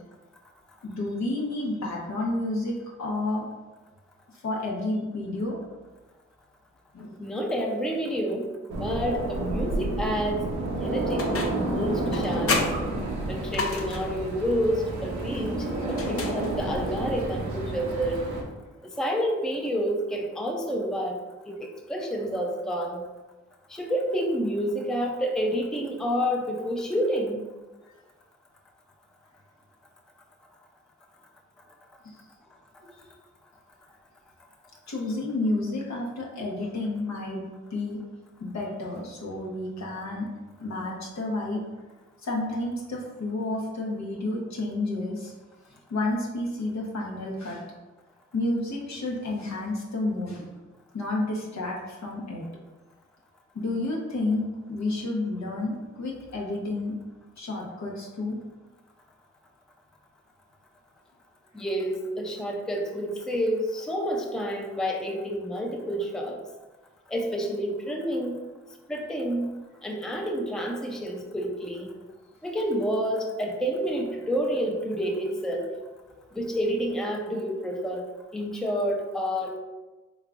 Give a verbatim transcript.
Do we need background music uh, for every video? Not every video, but the music adds energy in most channels. A trending audio boost, a reach, or because the algorithm pushes it. Silent videos can also work if expressions are strong. Should we pick music after editing or before shooting? Choosing music after editing might be better so we can match the vibe. Sometimes the flow of the video changes once we see the final cut. Music should enhance the mood, not distract from it. Do you think we should learn quick editing shortcuts too? Yes, the shortcuts will save so much time by editing multiple shots, especially trimming, splitting, and adding transitions quickly. We can watch a ten minute tutorial today itself. Which editing app do you prefer? InShot or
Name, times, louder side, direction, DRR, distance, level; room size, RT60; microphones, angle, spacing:
voice 1, 0.8-3.4 4.4-5.6 6.9-7.1 32.0-32.1 34.9-38.0 38.4-40.3 40.6-41.6 42.2-45.3 45.9-47.6 48.3-50.4 50.9-52.4 53.5-57.0 57.4-58.4 76.1-76.2, left 2 dB, 65° left, -2 dB, 0.9 m, -30 dB
voice 2, 7.2-8.5 8.7-10.4 10.8-12.5 13.3-15.6 15.9-18.2 18.8-21.2 21.5-23.0 23.7-27.4 61.5-66.4 67.1-68.4 68.9-69.5 69.8-71.9 72.4-75.7 76.3-78.1 78.3-79.6, equal, ahead, 1 dB, 0.5 m, -29 dB
sound 1, 8.7-18.4, right 2 dB, 85° right, 0.6 m, -30 dB
sound 2, 11.2-11.7 12.1-14.2 15.9-16.8, left 3 dB, 50° left, 0.5 m, -31 dB
3.5 x 3.2 x 2.4 m, 1.2 s
cardioid pair, 45°, 29 cm